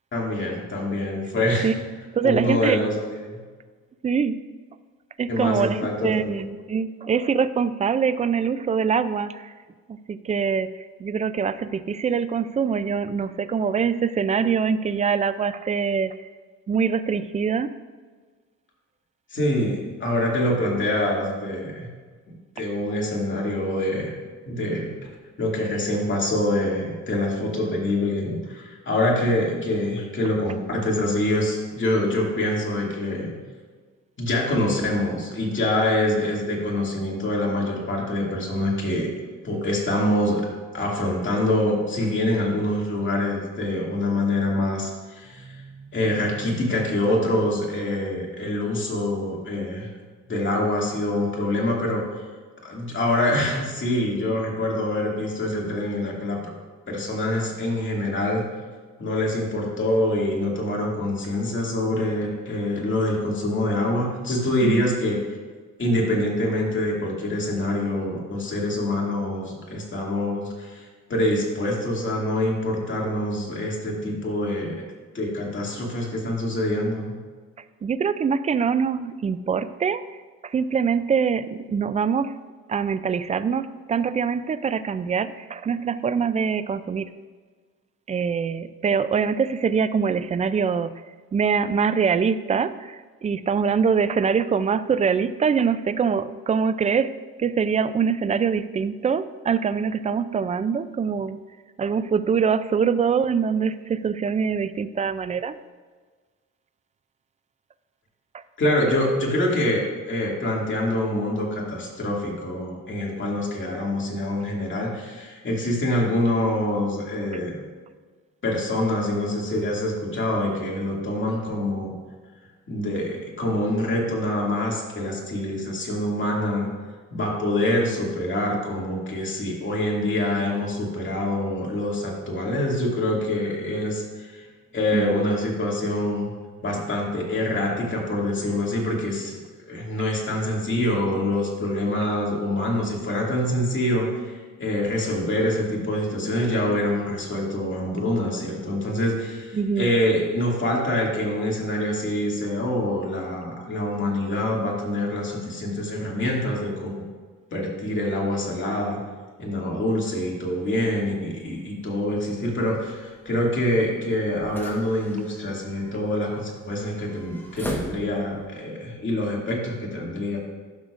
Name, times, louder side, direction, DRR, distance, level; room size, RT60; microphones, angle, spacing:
voice 1, 0.1-1.7 2.2-3.4 5.3-6.4 19.3-21.9 22.6-24.2 24.5-24.9 25.4-33.3 34.2-39.1 39.4-40.5 40.7-45.6 45.9-49.9 50.3-52.0 52.6-56.4 56.9-58.4 59.0-65.2 65.8-74.8 75.1-77.1 108.6-117.7 118.4-121.9 122.7-126.7 127.1-134.5 134.7-136.3 136.6-139.3 139.7-144.3 144.6-156.9 157.5-159.0 159.4-170.4, left 1 dB, 40° left, -2 dB, 2.3 m, -25 dB
voice 2, 2.1-2.8 4.0-4.4 5.2-9.5 10.1-10.7 11.0-16.3 16.7-17.7 45.5-45.7 64.6-64.9 77.8-80.0 80.4-82.3 82.7-87.1 88.1-90.9 91.3-97.1 97.4-101.4 101.8-105.5 134.9-135.2 149.5-149.9, right 6 dB, 25° right, 13 dB, 0.3 m, -24 dB
sound 1, 160.8-168.5, left 1 dB, 5° left, 1.2 m, -40 dB
12.0 x 6.4 x 2.5 m, 1.5 s
cardioid pair, 90°, 30 cm